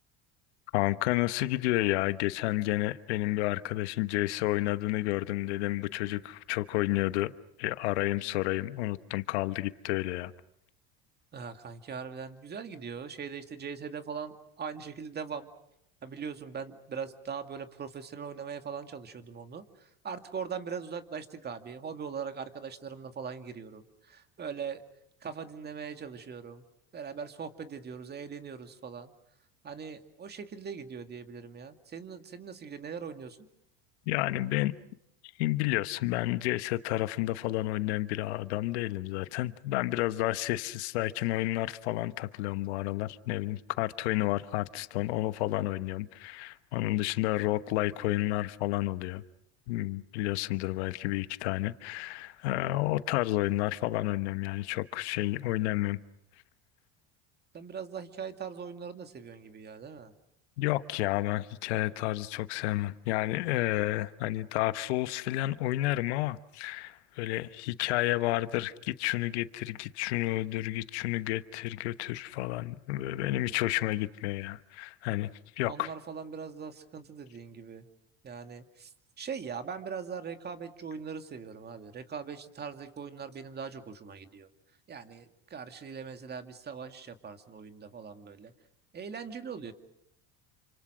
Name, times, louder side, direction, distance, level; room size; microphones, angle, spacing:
voice 1, 0.7-7.3 7.6-10.3 34.1-34.7 35.4-49.2 49.7-56.0 60.6-75.3 75.6-75.9, left 17 dB, 85° left, 1.2 m, -30 dB
voice 2, 11.3-15.5 16.0-24.8 25.2-26.6 26.9-29.1 29.6-33.4 57.5-60.1 75.7-77.9 78.2-84.5 84.9-88.5 88.9-89.7, right 6 dB, 30° right, 2.3 m, -41 dB
29.0 x 26.0 x 6.2 m
supercardioid pair, 110°, 33 cm